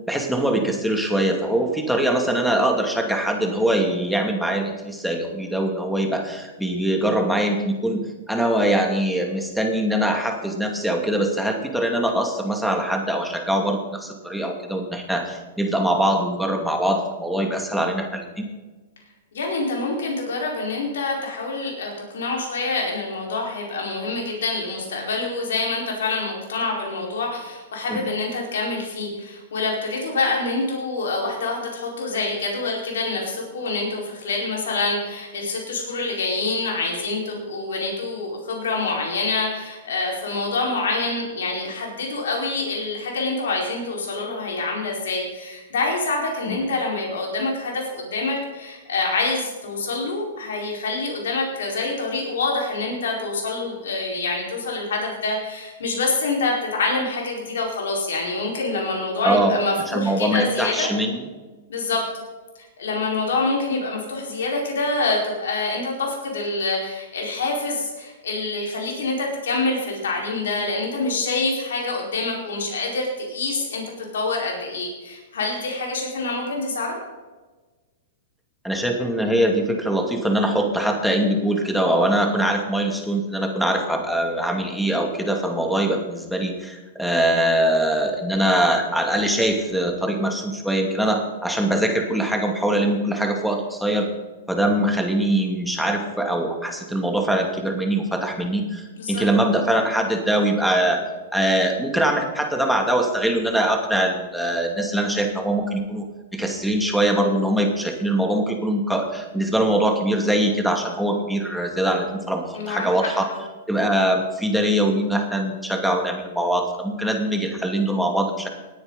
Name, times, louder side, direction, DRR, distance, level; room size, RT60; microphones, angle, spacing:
voice 1, 0.1-18.5 27.9-28.0 46.5-46.6 59.2-59.6 59.9-61.2 78.6-94.1 94.5-101.0 101.3-106.1 106.3-113.3 113.7-118.5, right 1 dB, ahead, 2 dB, 2.5 m, -22 dB
voice 2, 19.3-60.9 61.7-62.0 62.8-77.0 99.0-99.2 112.5-113.4, left 3 dB, 75° left, -1 dB, 4.6 m, -26 dB
19.0 x 9.6 x 4.0 m, 1.3 s
hypercardioid pair, 115°, 0 cm